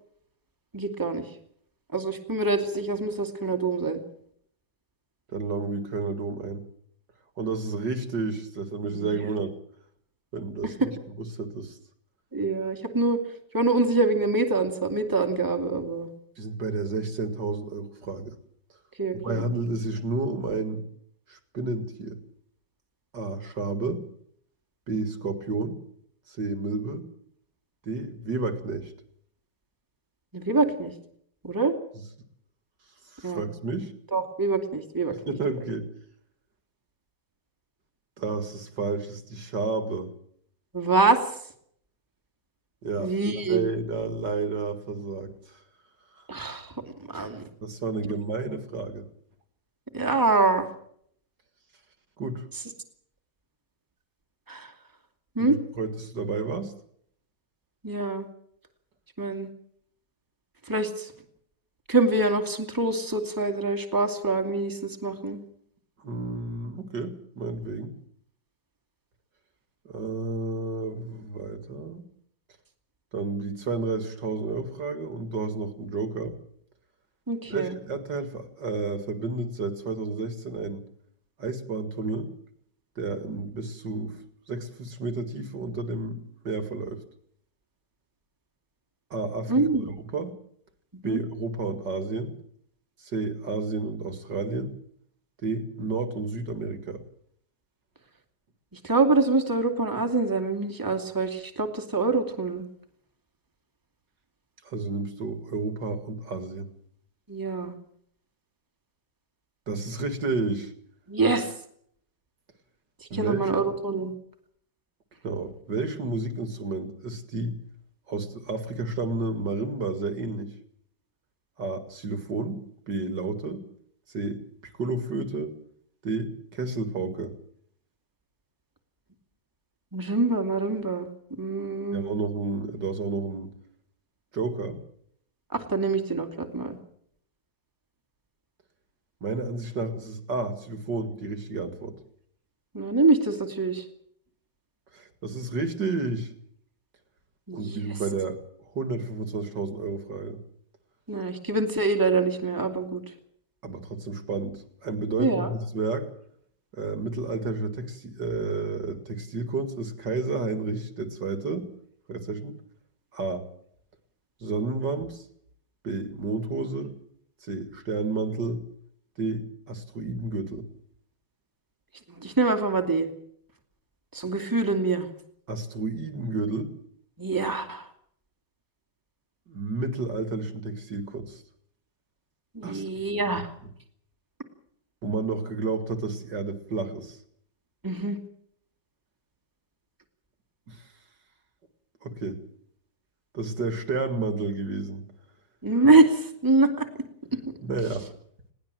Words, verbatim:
geht gar nicht. Also ich bin mir relativ sicher, es müsste das Kölner Dom sein. Dann loggen wir Kölner Dom ein. Und das ist richtig, das hat mich sehr gewundert, wenn du das nicht gewusst hättest. Ja, ich habe nur, ich war nur unsicher wegen der Meteranzahl, Meterangabe, aber Wir sind bei der sechzehntausend Euro Frage. okay, Dabei okay. handelt es sich nur um ein Spinnentier. A. Schabe, B. Skorpion, C. Milbe, D. Weberknecht. Ein Weberknecht, oder? Das- Ja, Fragst mich? doch, Weberknecht, Weberknecht. Okay, das ist falsch, das ist die Schabe. Was? Ja, Wie? leider, leider versagt. Oh Mann. Das war eine gemeine Frage. Ja. Gut, Das ist- mich Hm? freut, dass du dabei warst. Ja. Ich meine, vielleicht können wir ja noch zum Trost so zwei, drei Spaßfragen wenigstens machen. Hm, Okay, meinetwegen. Äh, weiter. Dann die zweiunddreißigtausend Euro Frage und du hast noch einen Joker. Okay. Welcher Erdteil ver äh, verbindet seit zweitausendsechzehn einen Eisbahntunnel, der in bis zu sechsundfünfzig Meter Tiefe unter dem Meer verläuft? A. Afrika und Mhm. Europa, B. Mhm. Europa und Asien, C. Asien und Australien, D. Nord- und Südamerika. Ich glaube, das müsste Europa und Asien sein, wenn mich nicht alles täuscht. Ich glaube, das ist der Eurotunnel. Also nimmst du Europa und Asien. Ja. Das ist richtig. Yes! Ich kenne doch meinen Welche, Eurotunnel. genau, welchem Musikinstrument ist die aus Afrika stammende Marimba sehr ähnlich? A. Xylophon, B. Laute, C. Piccoloflöte, D. Kesselpauke. Marimba, Marimba. Wir haben auch Mm. noch einen, du hast auch noch einen Joker. Ach, dann nehme ich den auch glatt mal. Meiner Ansicht nach ist es A. Xylophon die richtige Antwort. Dann nehme ich das natürlich. Das ist richtig. Und wir sind bei Yes! der hundertfünfundzwanzigtausend Euro Frage. Na, ich gewinne es ja eh leider nicht mehr, aber gut. Aber trotzdem spannend. Ein bedeutendes Ja. Werk äh, mittelalterlicher Texti äh, Textilkunst ist Kaiser Heinrich der Zweite. Fragezeichen. A. Sonnenwams, B. Mondhose, C. Sternmantel, D. Asteroidengürtel. Ich, ich nehme einfach mal D. So ein Gefühl in mir. Asteroidengürtel, Ja. mittelalterlichen Textilkunst. Asteroidengürtel. Ja. Wo man noch geglaubt hat, dass die Erde flach ist. Mhm. Okay, das ist der Sternmantel gewesen. Mist, nein. Naja,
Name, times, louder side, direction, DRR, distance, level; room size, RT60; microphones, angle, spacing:
voice 1, 0.7-1.3 1.9-4.0 8.9-9.3 10.6-10.9 12.3-13.2 13.5-16.1 19.0-19.5 30.3-30.9 31.4-31.8 33.2-33.5 34.1-35.2 40.7-41.3 43.0-43.6 46.3-46.7 47.1-47.4 49.9-50.7 54.5-54.7 55.4-55.6 57.8-58.3 59.2-59.5 60.7-61.1 61.9-65.4 77.3-77.7 89.5-89.9 91.0-91.2 98.8-102.7 107.3-107.7 111.1-111.5 113.0-114.1 129.9-131.1 131.4-132.2 135.5-136.8 142.7-143.9 147.5-147.8 151.1-153.0 155.2-155.5 172.1-173.1 174.1-175.1 177.2-177.9 182.5-183.5 187.8-188.2 195.6-196.9, right 3 dB, 10° right, 6 dB, 2.3 m, -25 dB
voice 2, 5.3-6.6 7.4-9.5 10.3-10.7 11.2-11.8 16.4-18.3 19.1-20.8 21.3-22.2 23.1-24.0 24.9-25.8 26.3-27.0 27.9-28.9 33.1-33.9 35.3-35.8 38.2-40.1 42.8-45.6 46.1-46.2 47.6-49.1 52.2-52.5 55.4-56.7 66.0-67.9 69.9-72.0 73.1-76.3 77.5-80.8 81.4-82.3 83.0-84.2 84.5-87.0 89.1-90.3 91.0-92.3 93.0-94.7 95.4-97.0 104.6-106.7 109.7-110.7 113.1-113.8 115.2-117.6 118.1-120.5 121.6-122.6 122.9-123.6 124.1-125.5 126.0-127.3 131.9-133.5 134.3-134.8 139.2-142.0 144.9-146.3 147.5-148.4 148.6-150.4 153.6-156.1 156.7-161.7 162.1-162.6 163.1-163.4 164.4-165.3 165.8-166.9 167.4-168.6 169.2-170.6 175.5-176.7 179.5-181.4 182.6-182.8 183.3-183.4 185.0-187.2 190.7-190.9 192.0-192.4 193.3-195.0 197.6-198.1, right 3 dB, 60° right, 8 dB, 2.7 m, -31 dB
20.5 x 18.5 x 7.7 m, 0.65 s
omnidirectional pair, 2.1 m